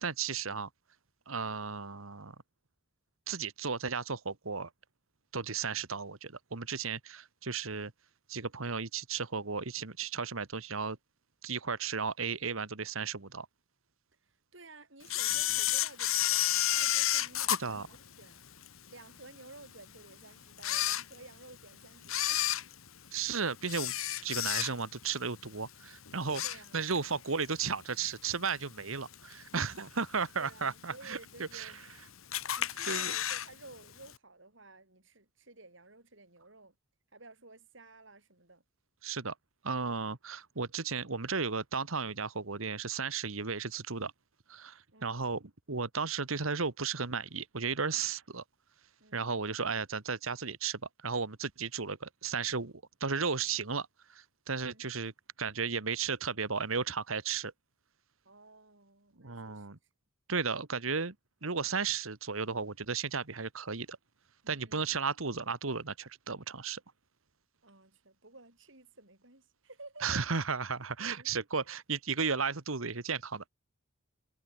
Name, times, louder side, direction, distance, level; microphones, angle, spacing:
voice 1, 0.0-0.7 1.3-2.3 3.3-4.7 5.3-7.9 8.3-11.0 11.4-13.5 17.6-17.9 23.1-23.9 24.2-26.4 26.7-31.2 31.5-31.7 32.9-33.1 39.0-39.3 39.6-44.1 44.5-48.4 49.1-52.7 53.0-55.1 55.4-57.5 59.2-59.8 60.3-61.1 61.4-64.0 64.5-66.8 70.0-73.5, right 5 dB, 85° right, 1.6 m, -34 dB
voice 2, 14.2-17.9 18.2-22.4 26.4-26.8 30.4-31.9 32.6-36.7 37.1-38.6 44.9-45.3 49.0-49.4 54.6-54.8 58.2-59.7 64.4-64.8 67.6-70.2 71.1-71.3, right 2 dB, 65° right, 6.7 m, -54 dB
Camera, 15.1-18.7 19.2-19.3 20.0-20.1 20.5-21.5 22.0-25.0 25.4-25.7 26.0-27.1 27.4-27.5 28.5-28.6 29.1-29.5 30.0-30.1 30.2-30.3 30.5-30.6 31.4-31.9 32.3-33.5 33.7-33.8 34.1-34.2, left 13 dB, 85° left, 1.7 m, -31 dB
head